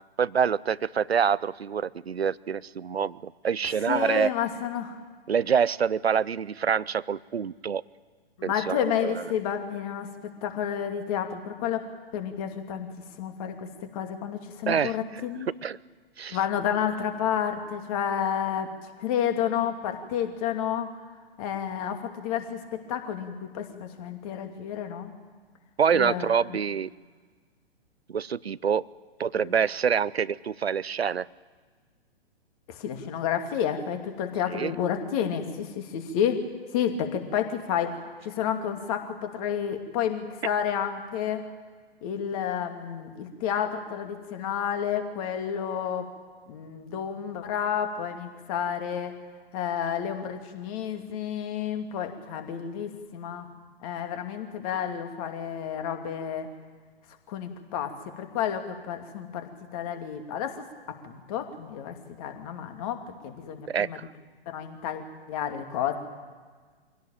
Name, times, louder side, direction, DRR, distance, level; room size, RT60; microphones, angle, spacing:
voice 1, 0.2-4.3 5.3-7.8 8.4-9.1 14.7-15.0 15.6-15.8 16.2-16.4 25.8-26.9 28.1-28.8 29.2-31.3 34.5-34.7 63.7-64.0, right 7 dB, 80° right, 21 dB, 0.7 m, -26 dB
voice 2, 3.6-5.0 8.4-11.8 12.1-12.9 13.2-15.5 16.3-18.7 19.0-20.9 21.4-25.1 25.9-26.6 29.4-29.5 32.7-36.4 36.7-38.0 38.2-41.4 42.0-46.1 46.5-49.1 49.5-53.5 53.8-56.5 57.3-60.6 61.0-64.0 64.5-65.0 65.3-65.9, left 9 dB, 35° left, 6 dB, 2.6 m, -30 dB
24.5 x 17.0 x 9.0 m, 1.5 s
figure-of-eight pair, 120°, 31 cm